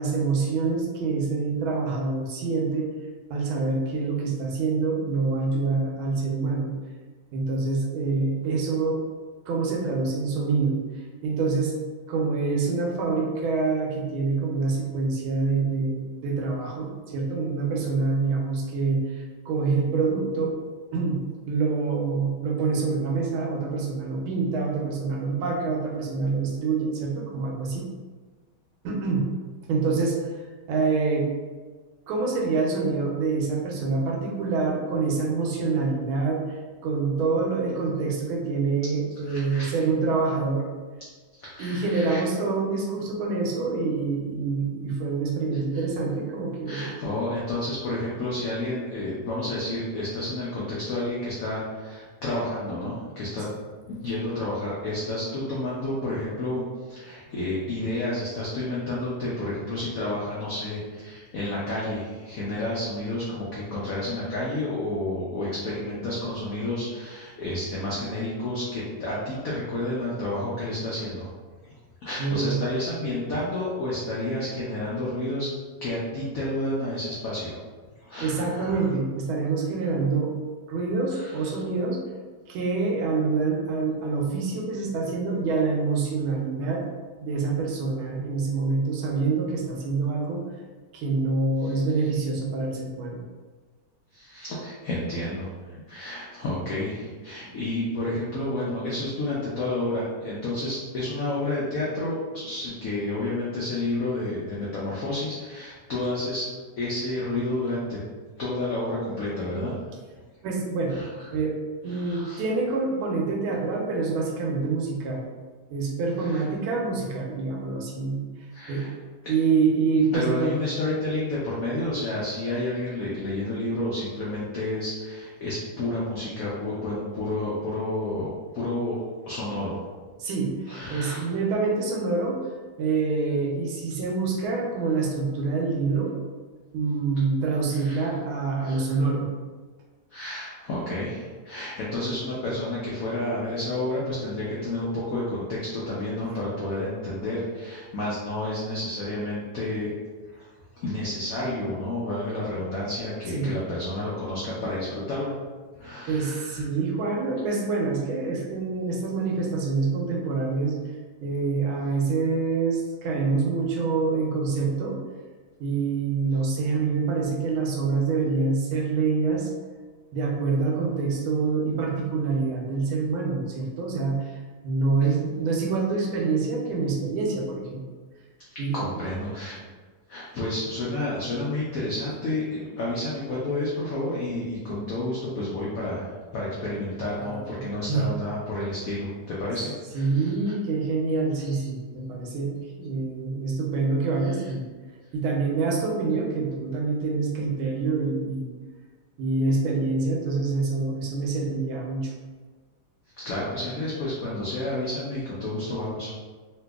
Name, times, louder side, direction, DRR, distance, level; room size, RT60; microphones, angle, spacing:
voice 1, 0.0-2.9 3.3-6.8 7.3-9.0 9.5-10.8 11.2-11.8 12.1-20.6 20.9-21.2 21.5-27.9 28.8-29.3 29.7-30.3 30.7-31.3 32.1-40.6 41.6-47.0 72.2-72.6 78.2-80.3 80.7-82.0 82.5-86.8 87.2-90.5 90.9-93.2 97.4-97.5 110.4-111.0 111.3-111.5 111.8-115.2 115.7-118.3 118.7-118.9 119.3-120.5 130.2-132.4 132.8-136.1 136.7-139.3 153.3-153.5 156.1-160.8 161.2-165.0 165.6-169.5 170.1-177.8 178.6-178.7 187.2-187.6 187.9-188.1 189.9-194.7 195.1-198.6 199.2-202.1, right 4 dB, 90° right, 0 dB, 1.5 m, -26 dB
voice 2, 39.3-39.7 41.4-42.2 46.7-53.5 53.8-71.3 71.6-71.7 72.0-75.5 75.8-77.6 78.0-78.9 81.1-81.5 94.1-106.5 106.8-108.0 108.4-109.8 110.9-111.3 111.9-112.4 116.2-116.4 118.5-118.9 120.1-129.0 129.2-129.8 130.7-131.2 137.7-138.1 138.6-138.8 140.1-149.9 150.3-150.5 150.7-155.4 155.7-156.6 178.5-179.6 180.1-190.3 191.4-191.5 203.2-206.1, left 1 dB, 85° left, -6 dB, 0.7 m, -30 dB
3.2 x 2.8 x 2.3 m, 1.4 s
omnidirectional pair, 2.2 m